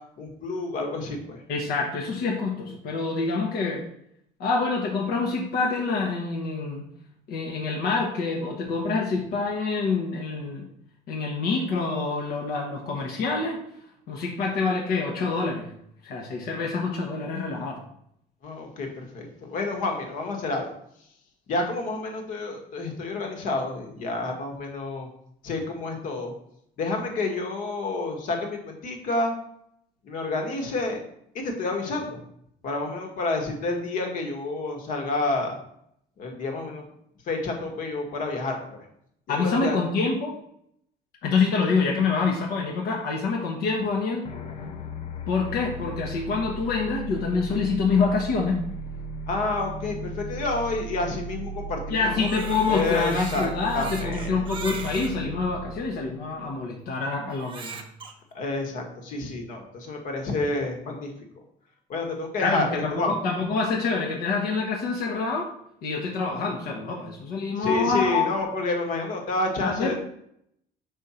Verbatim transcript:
un club, algo así, pues. Exacto, eso sí es costoso, pero digamos que, ah, bueno, te compras un six pack en, la, en, en, en- en el market o te compras el six pack en, en- en el micro, o lo- la- los comerciales, un six pack te vale, ¿qué? Ocho dólares. O sea, seis cervezas, ocho dólares relajado. Ah, ok, perfecto. Bueno, Juan, mira, vamos a hacer algo. Ya como más o menos estoy, estoy organizado, y ya más o menos sé cómo es todo. Déjame que yo saque mi cuentica y me organice y te estoy avisando. Para más o menos para decirte el día que yo salga, el día más o menos fecha tope yo para viajar, pues. Ya con eso Avísame te... con tiempo, esto sí te lo digo, ya que me vas a avisar para venir para acá, avísame con tiempo, Daniel. ¿Por qué? Porque así cuando tú vengas, yo también solicito mis vacaciones Ah, ok, perfecto. Y, no, y- y así mismo y compartimos los así dos. te puedo mostrar la ciudad, te puedo mostrar un Exactamente. poco el país, salimos de vacaciones y salimos a, a molestar a, a los demás. Exacto, sí, sí, no. Entonces me parece magnífico. Bueno, te tengo que Claro, dejar, porque ¿oíste, tampoco, Juan? tampoco va a ser chévere que estés aquí en la casa encerrado y yo estoy trabajando. O sea, no, para eso Sí, salimos sí, a, no, porque me imagino que no te da a darle. chance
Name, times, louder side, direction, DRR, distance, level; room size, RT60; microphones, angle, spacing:
voice 1, 0.2-1.4 18.4-20.7 21.5-25.1 25.4-26.3 26.8-29.3 30.0-31.0 31.3-32.2 32.6-35.6 36.2-36.8 37.2-38.8 39.3-39.8 49.3-52.3 52.7-54.4 58.3-61.1 61.9-63.1 67.6-69.9, left 2 dB, 55° left, 3 dB, 1.5 m, -29 dB
voice 2, 1.5-3.8 4.4-6.8 7.3-10.7 11.1-13.6 14.1-15.7 16.0-17.8 39.3-40.3 41.2-44.2 45.3-48.6 51.9-57.8 62.4-65.5 65.8-68.3 69.6-69.9, left 4 dB, 75° left, 0 dB, 1.1 m, -26 dB
sound 1, 44.2-57.0, right 3 dB, 40° left, 0.7 m, -37 dB
Crying sobbing, 52.0-55.1 55.9-56.0 57.3-58.1, right 5 dB, 30° right, 0.9 m, -39 dB
5.5 x 5.2 x 4.3 m, 0.73 s
cardioid pair, 145°, 16 cm